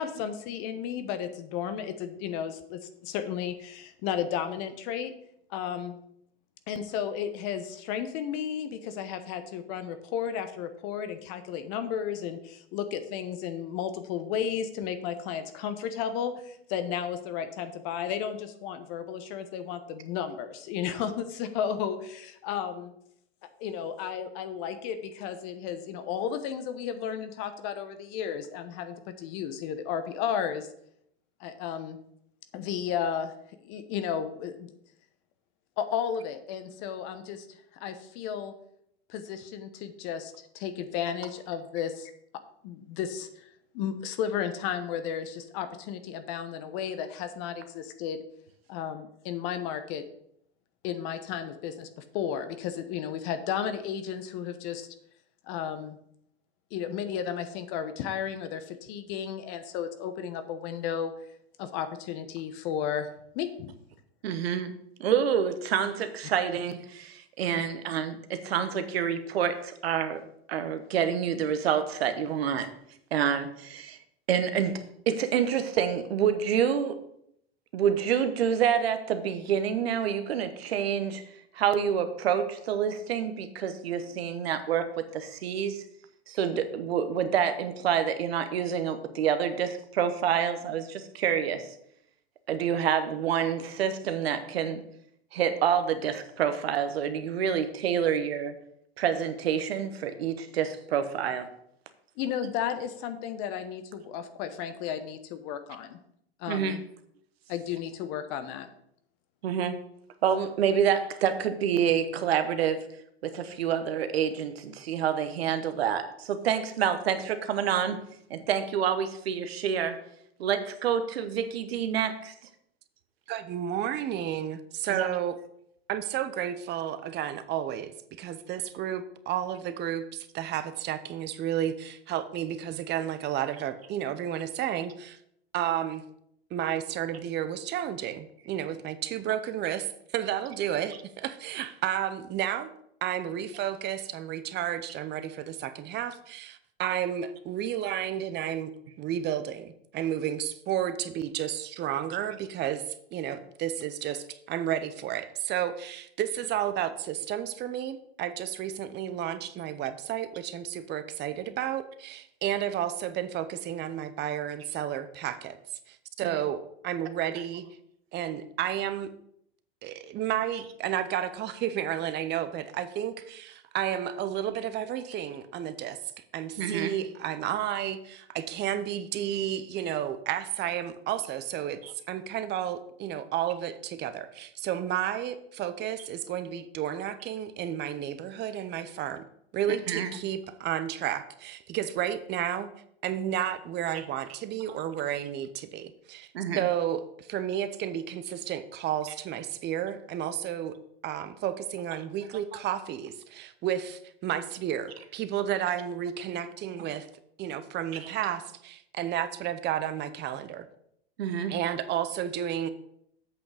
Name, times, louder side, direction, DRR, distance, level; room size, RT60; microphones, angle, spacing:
voice 1, 0.0-5.1 5.5-6.0 6.7-22.9 23.6-30.7 31.4-32.0 32.5-33.3 33.6-34.7 35.8-38.5 39.1-42.1 42.6-43.5 43.7-48.2 48.7-50.0 50.8-54.9 55.5-56.0 56.7-61.1 61.6-63.1 63.3-63.7 67.5-67.6 102.2-106.0 106.4-106.8 107.5-108.7, left 8 dB, 50° left, 10 dB, 1.1 m, -33 dB
voice 2, 64.2-64.7 65.0-70.2 70.5-72.7 73.1-74.0 74.3-74.8 75.1-76.9 77.7-81.2 81.6-84.9 85.1-85.8 86.3-91.7 92.5-94.8 95.3-98.5 99.0-101.5 106.5-106.8 109.4-109.8 110.2-112.8 113.2-118.0 118.3-120.0 120.4-122.3 124.9-125.1 166.2-166.4 176.6-176.9 181.8-181.9 189.9-190.2 193.9-194.0 196.3-196.7 208.0-208.1 211.2-211.5, right 8 dB, 75° right, 9 dB, 1.1 m, -27 dB
voice 3, 123.3-125.4 125.9-127.9 128.2-135.2 135.5-136.0 136.5-142.7 143.0-148.7 149.0-152.8 153.1-165.6 165.9-167.6 168.1-169.1 169.8-176.0 176.3-181.8 182.1-189.2 189.5-192.7 193.0-196.3 196.6-197.0 197.3-200.8 201.0-207.1 207.4-210.6 211.5-212.7, right 11 dB, 35° right, 12 dB, 0.7 m, -32 dB
8.1 x 6.3 x 5.0 m, 0.73 s
hypercardioid pair, 105°, 31 cm